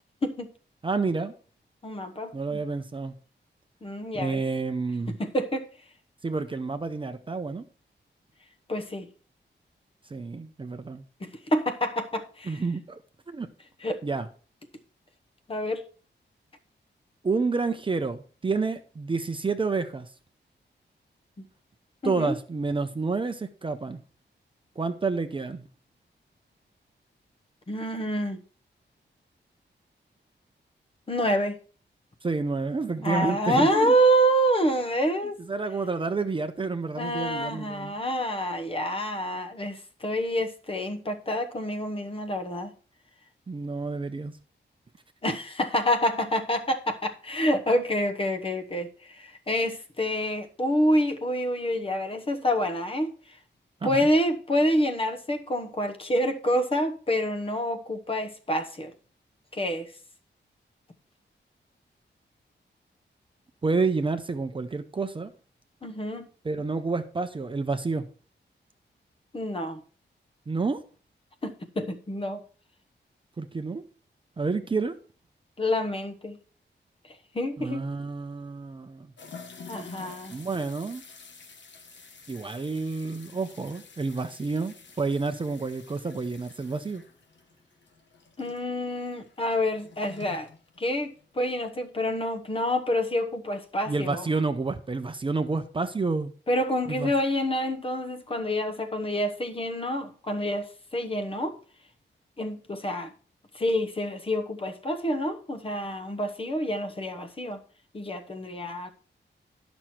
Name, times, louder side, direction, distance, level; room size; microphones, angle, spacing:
voice 1, 0.2-0.5 1.8-2.6 3.8-4.4 5.2-5.7 8.7-9.1 11.2-12.6 13.8-14.0 15.5-15.9 22.0-22.3 27.7-28.4 31.1-31.6 33.0-35.4 36.9-42.7 45.2-53.1 53.8-58.9 59.5-59.9 65.8-66.3 69.3-69.8 71.4-72.4 75.6-76.4 77.3-77.8 79.7-80.4 88.4-90.5 90.8-94.3 96.5-101.6 102.4-103.1 103.5-107.6 107.9-108.9, equal, 30° left, 1.0 m, -27 dB
voice 2, 0.8-1.3 2.3-3.1 4.1-5.2 6.2-7.7 10.1-11.0 12.5-13.0 13.3-13.5 14.0-14.3 17.2-20.1 22.0-24.0 24.8-25.7 32.2-33.9 35.4-37.9 43.5-44.3 53.8-54.1 63.6-65.3 66.4-68.1 70.5-70.8 73.4-73.8 74.4-74.9 77.6-79.1 80.3-81.0 82.3-87.0 93.9-96.3 96.9-97.1, right 4 dB, 25° right, 0.6 m, -29 dB
sound 1, 79.2-91.6 91.9-92.0 93.9-94.0 95.8-95.9 97.4-97.5 98.4-98.5, left 4 dB, 75° left, 1.3 m, -49 dB
11.0 x 6.2 x 4.3 m
wide cardioid pair, 140°, 19 cm